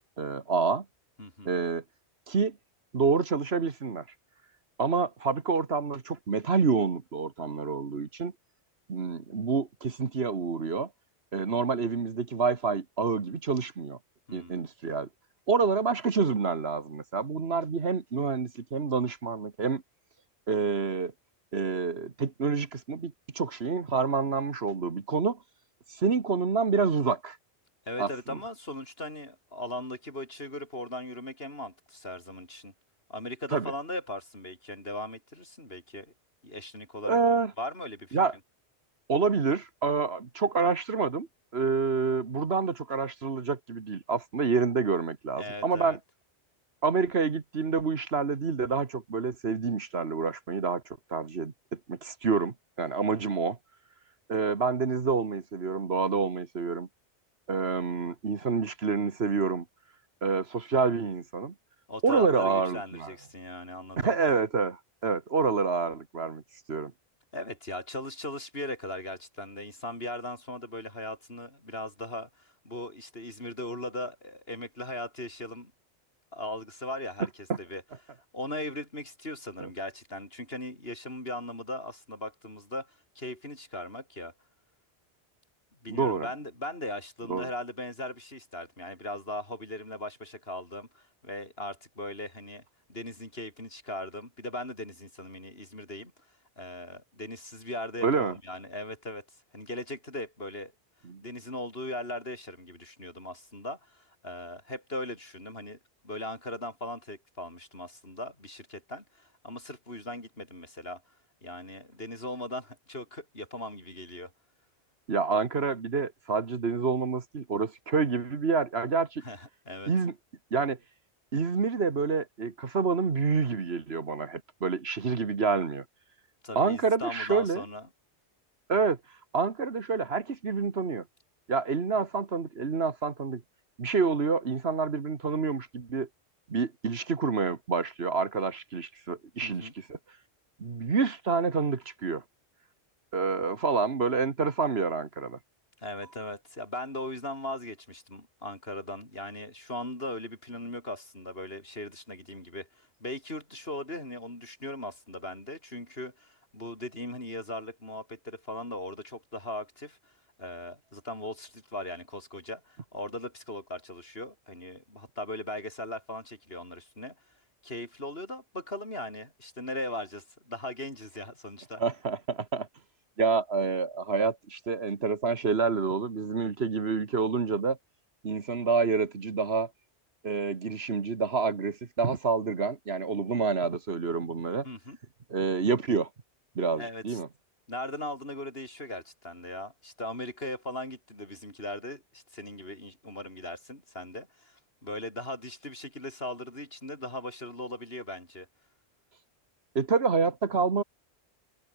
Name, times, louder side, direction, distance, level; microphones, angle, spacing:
voice 1, 0.2-0.9 1.5-1.8 2.3-2.6 2.9-4.0 4.8-8.3 8.9-10.9 11.3-14.0 14.3-15.1 15.5-19.8 20.5-21.1 21.5-25.4 25.9-27.4 28.0-28.4 33.5-33.7 37.0-37.5 38.1-38.3 39.1-41.3 41.5-46.0 46.8-50.8 51.1-53.6 54.3-56.9 57.5-59.7 60.2-61.5 62.0-63.1 64.0-66.4 66.7-66.9 77.5-77.6 79.6-79.7 85.9-86.3 87.3-87.5 98.0-98.4 101.1-101.2 115.1-119.2 119.9-120.1 120.5-120.8 121.3-125.8 126.6-127.6 128.7-129.0 129.3-131.0 131.5-133.4 133.8-136.1 136.5-140.0 140.6-142.2 143.1-145.4 171.8-172.7 173.2-177.8 178.2-179.7 180.2-184.7 185.3-186.1 186.6-187.3 199.8-200.8, right 5 dB, 65° right, 1.7 m, -28 dB
voice 2, 1.2-1.6 14.3-14.6 27.9-32.7 33.1-36.1 36.4-37.2 37.6-38.2 45.4-46.0 61.9-64.1 67.3-75.7 76.3-77.3 77.6-77.8 78.3-84.3 85.8-92.6 92.9-96.1 96.6-99.2 99.5-100.7 101.2-105.8 106.0-111.0 111.4-114.3 119.2-119.9 126.4-127.9 139.4-139.7 145.8-160.1 160.4-167.1 167.6-171.8 184.6-185.0 186.8-187.2 187.7-198.5, left 1 dB, 60° left, 7.2 m, -39 dB
omnidirectional pair, 1.1 m